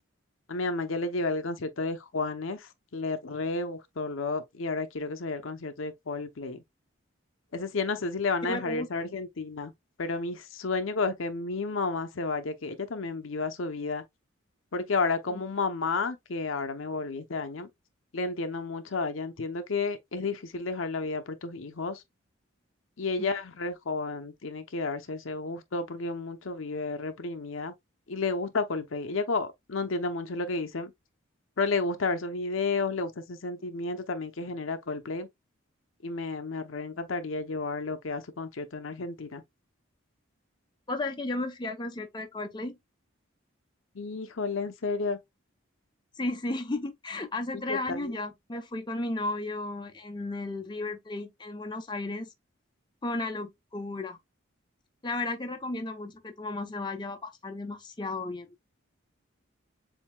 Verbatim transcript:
A mi mamá ya le llevé al concierto de Juanes, le re gustó luego y ahora quiero que se vaya al concierto de Coldplay. Ese sí, ya no sé si le van Sí, a me dejar irse a Argentina, pero mi sueño es que mi mamá se vaya, que ella también viva su vida, porque ahora como mamá, que ahora me volví este año, le entiendo mucho a ella, entiendo que es difícil dejar la vida por tus hijos y ella es re joven, tiene que darse ese gusto porque mucho vive reprimida y le gusta Coldplay. Ella co- no entiende mucho lo que dicen, pero le gusta ver sus videos, le gusta ese sentimiento también que genera Coldplay y me, me re encantaría llevar lo que a su concierto en Argentina. vos sabés que yo me fui al concierto de Coldplay. Híjole, en serio. Sí, sí. Hace ¿Y tres qué años tal? ya me fui con mi novio en el River Plate en Buenos Aires. Fue una locura. La verdad que recomiendo mucho que tu mamá se vaya, va a pasar demasiado bien.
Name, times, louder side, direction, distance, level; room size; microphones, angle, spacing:
voice 1, 0.5-6.6 7.5-9.7 10.0-14.0 14.7-17.7 18.1-22.0 23.0-27.7 28.1-30.9 31.6-35.3 36.0-39.4 43.9-45.2 47.7-48.1, left 3 dB, 75° left, 0.7 m, -32 dB
voice 2, 8.4-8.9 15.3-15.4 23.2-23.3 40.9-42.8 46.2-52.3 53.0-54.2 55.0-58.5, left 2 dB, 20° left, 0.6 m, -34 dB
7.3 x 2.8 x 2.3 m
head